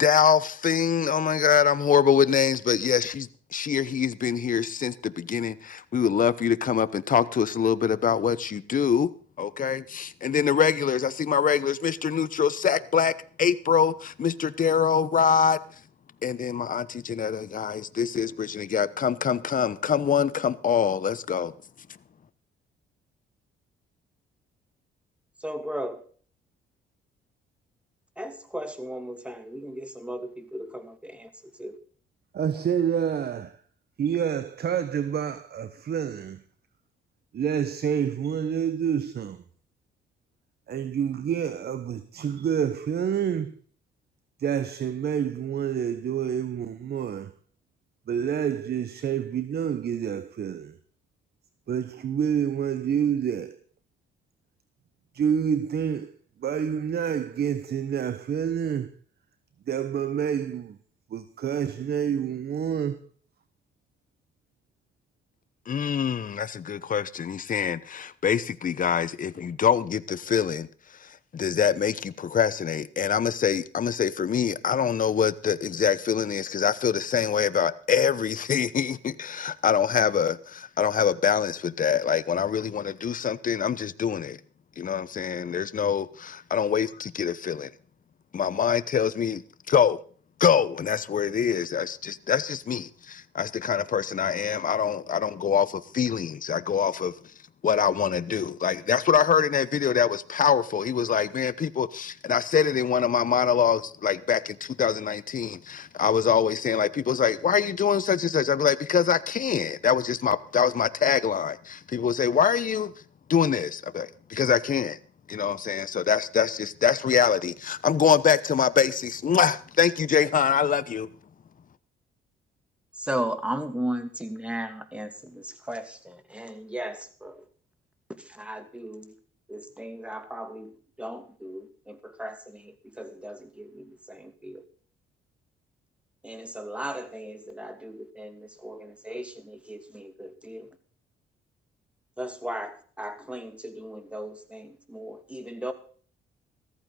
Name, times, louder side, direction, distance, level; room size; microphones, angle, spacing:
voice 1, 0.0-9.1 9.4-13.1 13.4-15.6 16.2-21.5 65.7-70.7 71.0-84.4 84.8-87.7 88.3-90.0 90.4-97.1 97.6-112.9 113.3-115.0 115.3-121.1, left 7 dB, 45° left, 1.0 m, -24 dB
voice 2, 25.4-26.0 28.2-31.8 122.9-127.5 128.2-129.2 129.5-134.6 136.2-140.7 142.2-145.7, equal, 5° right, 2.5 m, -36 dB
voice 3, 32.3-33.6 34.0-36.4 37.3-39.4 40.7-43.6 44.4-47.3 48.1-50.8 51.7-53.6 55.1-59.0 59.7-60.8 61.1-63.0, right 8 dB, 55° right, 1.1 m, -28 dB
15.0 x 14.0 x 3.9 m
cardioid pair, 90°, 20 cm